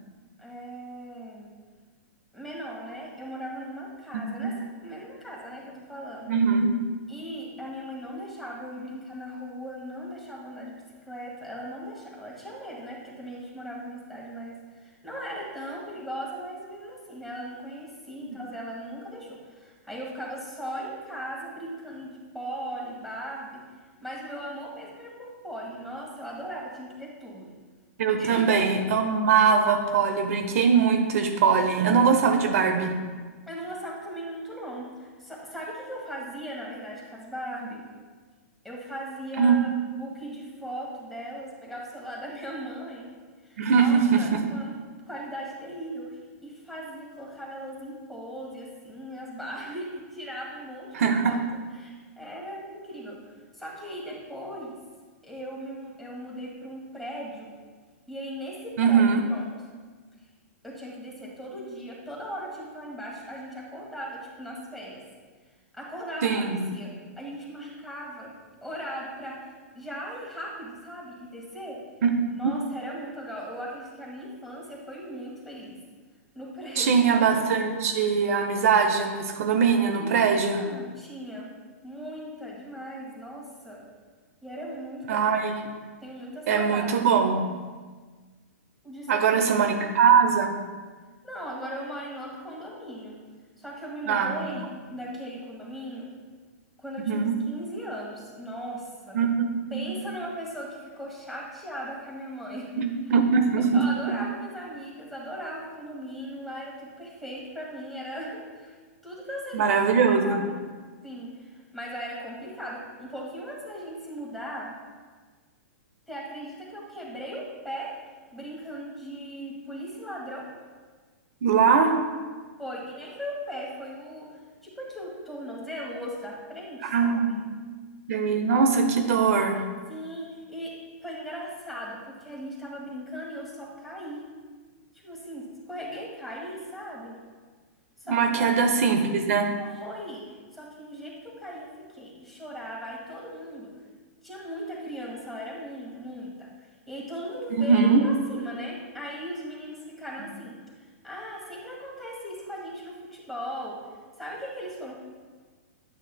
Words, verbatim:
É... menor, né? Eu morava numa casa, nessa mesma casa, né, que eu tô falando. Uhum. E a minha mãe não deixava eu ir brincar na rua, não deixava eu andar de bicicleta, ela não deixava, ela tinha medo, né? Porque também a gente morava numa cidade mais. Não era tão perigosa, mas mesmo assim, né? Ela não conhecia, então ela nunca deixou. Aí eu ficava só em casa brincando de Polly, Barbie, mas meu amor mesmo era por Polly. Nossa, eu adorava, tinha que ter tudo. Eu também amava Polly, eu brinquei muito de Polly. Eu não gostava de Barbie. Eu não gostava também muito, não. Sa- Sabe o que que eu fazia, na verdade, com as Barbie? Eu fazia Ah. book de foto delas, pegava o celular da minha mãe, nossa, com uma qualidade terrível, e fazia, colocava elas em pose, assim, as Barbie, e tirava um monte de foto. Era incrível. Só que aí depois eu, me, eu mudei para um prédio, e aí nesse prédio, Uhum. pronto, eu tinha que descer todo dia, toda hora eu tinha que ir lá embaixo. A gente acordava, tipo, nas férias. Acordava e Sim. descia. A gente marcava horário pra já ir rápido, sabe? E descer. Nossa, era muito legal. Eu acredito que a minha infância foi muito feliz no prédio. Tinha bastante amizade nesse condomínio, no prédio. Tinha, tinha. Muita, demais. Nossa. E era muito legal. Ai, Tenho muita é muito saudade bom. disso Agora você mora em tudo. casa? Não, agora eu moro em outro condomínio. Só que eu me Ah. mudei daquele condomínio quando eu tinha uns Uhum. quinze anos. Nossa, pensa numa pessoa que ficou chateada com a minha mãe. Eu adorava minhas amigas, adorava o condomínio, lá era tudo perfeito pra mim, era tudo que eu sempre quis, Maravilhoso. sabe? Sim, mas aí era complicado. Um pouquinho antes da gente se mudar, você acredita que eu quebrei o pé brincando de polícia e ladrão? Lá? Foi, e nem foi o pé, foi o. Tipo aqui o tornozelo, o osso da frente, sabe? Ai, nossa, que dor. Sim, e foi engraçado, porque a gente tava brincando e eu só caí. Tipo assim, escorreguei e caí, sabe? Só Uma que queda simples, né? foi. Só que do jeito que eu caí, eu fiquei, chorava, aí todo mundo. Tinha muita criança, lá era muita, muita. E aí todo mundo veio pra Uhum. cima, né? Aí os meninos ficaram assim: ah, sempre acontece isso com a gente no futebol. Sabe o que que eles foram?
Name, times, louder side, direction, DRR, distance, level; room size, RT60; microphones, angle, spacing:
voice 1, 0.4-1.5 2.3-4.5 4.8-6.3 7.1-23.6 24.0-27.5 28.2-28.4 33.5-37.9 38.6-43.1 43.4-44.8 45.1-51.4 51.7-54.7 55.2-57.6 58.1-59.5 60.6-65.0 65.7-68.3 68.6-71.8 72.4-75.8 76.3-77.0 80.0-81.5 81.8-83.8 84.4-85.2 86.0-87.1 87.4-87.5 88.8-89.5 91.2-93.2 93.6-96.1 96.8-99.2 99.7-102.7 103.6-108.8 109.0-109.6 110.0-110.6 111.0-114.7 116.1-117.9 118.3-120.5 122.6-127.4 129.9-130.7 131.0-134.2 135.0-137.2 138.0-138.7 139.6-143.7 144.2-146.5 146.9-150.6 151.0-153.8 154.2-154.9, equal, ahead, -5 dB, 2.1 m, -38 dB
voice 2, 4.1-4.5 6.3-6.7 18.2-18.4 28.0-32.9 39.4-39.6 43.6-44.4 50.9-51.4 58.8-59.2 66.2-66.6 72.0-72.1 72.4-72.5 76.8-80.6 85.1-85.6 86.5-87.4 89.1-90.5 94.0-94.5 97.0-97.4 99.1-99.9 102.8-103.8 104.1-104.2 109.5-110.4 121.4-122.0 126.8-127.4 128.1-129.6 138.1-139.5 147.6-148.0, right 6 dB, 65° right, 6 dB, 0.8 m, -22 dB
8.9 x 8.8 x 2.3 m, 1.4 s
hypercardioid pair, 140°, 8 cm